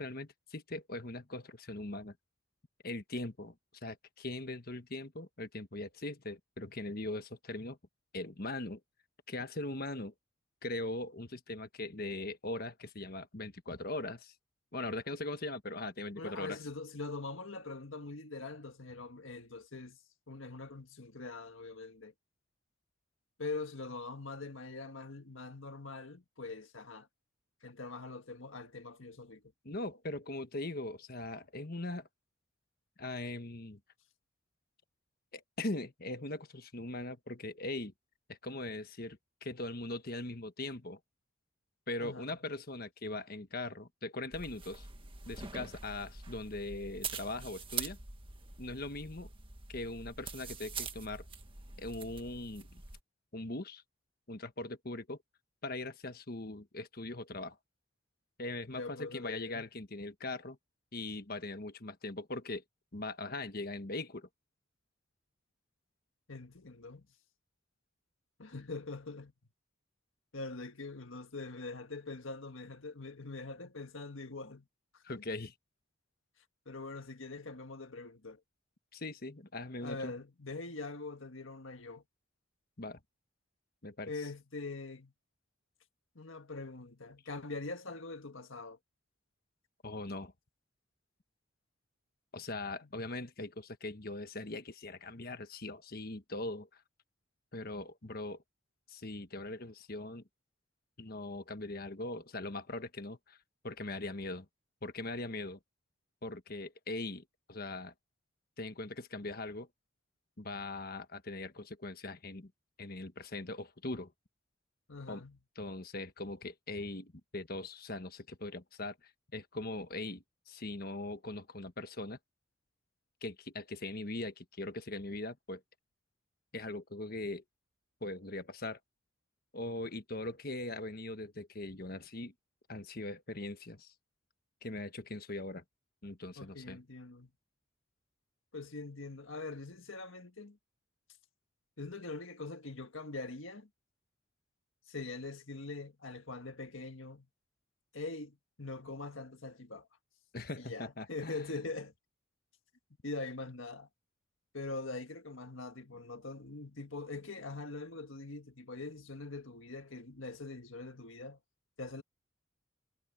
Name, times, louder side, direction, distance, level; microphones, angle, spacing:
voice 1, 0.0-2.1 2.8-3.5 3.8-7.8 8.1-8.8 9.3-10.1 10.6-14.3 14.7-16.6 29.6-32.1 33.0-33.8 35.3-37.9 38.3-41.0 41.9-44.9 45.3-48.0 48.6-49.3 49.7-51.3 51.8-52.8 53.3-53.8 54.3-55.2 55.6-57.6 58.4-60.6 60.9-62.6 62.9-64.3 75.0-75.5 78.9-80.2 82.8-83.0 83.8-84.1 89.8-90.3 92.3-96.8 97.5-98.4 98.9-100.2 101.0-103.4 103.6-104.4 104.8-105.6 106.2-107.9 108.6-109.7 110.4-112.5 112.8-114.1 115.1-115.2 115.6-122.2 123.2-125.6 126.5-127.4 128.0-128.8 129.5-132.3 132.7-133.9 134.6-135.6 136.0-136.8 150.3-151.6, left 2 dB, 50° left, 1.4 m, -40 dB
voice 2, 16.2-20.0 20.3-22.1 23.4-27.1 27.6-29.4 42.0-42.4 58.7-59.7 66.3-67.1 68.4-69.3 70.3-74.7 74.9-75.0 76.7-78.4 79.8-82.0 84.1-85.1 86.2-88.8 92.8-92.9 114.9-115.4 136.4-137.3 138.5-140.6 141.8-143.7 144.9-147.3 147.9-149.9 150.6-151.9 153.0-153.9 154.5-161.4 161.8-162.0, left 3 dB, 80° left, 1.7 m, -43 dB
sound 1, 44.3-53.0, right 5 dB, 25° right, 1.6 m, -44 dB
head